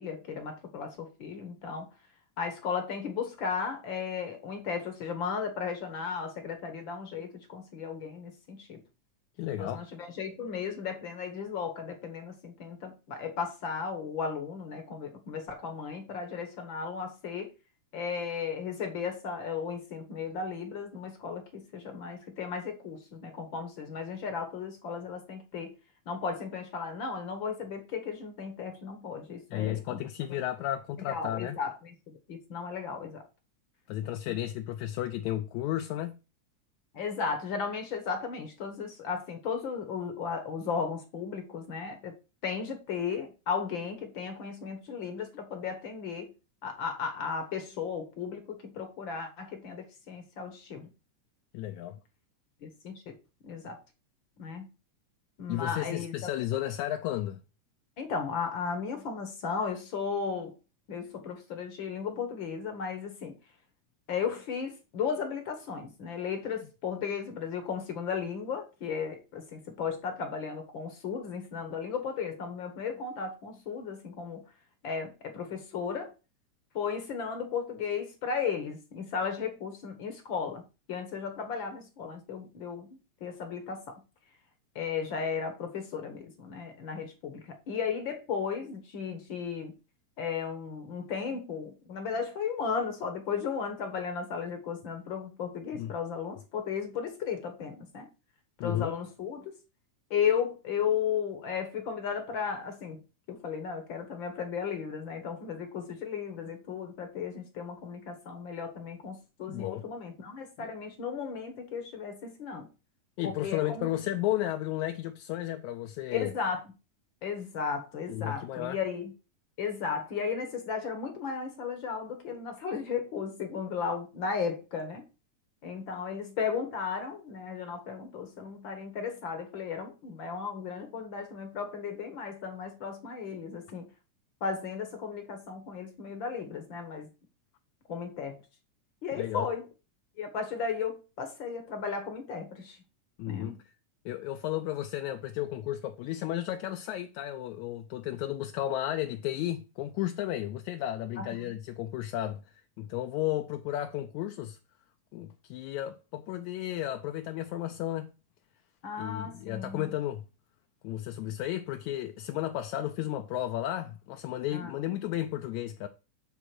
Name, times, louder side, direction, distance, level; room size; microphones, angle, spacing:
voice 1, 0.0-1.9 2.4-8.8 9.6-17.5 17.9-25.7 26.0-30.4 31.0-33.2 34.3-34.4 36.9-42.1 42.4-46.3 46.6-50.9 52.6-53.1 53.4-53.8 54.4-54.7 55.4-56.1 58.0-60.5 60.9-63.4 64.1-74.4 74.8-76.1 76.7-84.0 84.7-89.7 90.2-98.1 98.6-99.6 100.1-103.0 103.3-112.7 113.2-113.9 116.1-116.6 117.2-119.1 119.6-125.0 125.6-133.9 134.4-137.1 137.9-138.4 139.0-139.7 140.2-142.8 143.3-143.6 151.2-151.3 158.8-159.9 164.5-164.7, left 6 dB, 55° left, 1.4 m, -35 dB
voice 2, 9.4-9.8 29.5-31.6 33.9-36.2 51.5-52.0 55.5-57.4 95.7-95.9 98.6-98.9 109.5-109.8 113.2-116.3 118.1-118.8 139.1-139.5 143.2-143.6 144.1-154.6 155.1-158.1 159.0-160.3 160.8-165.9, left 13 dB, 80° left, 1.9 m, -33 dB
8.1 x 3.7 x 6.0 m
omnidirectional pair, 3.5 m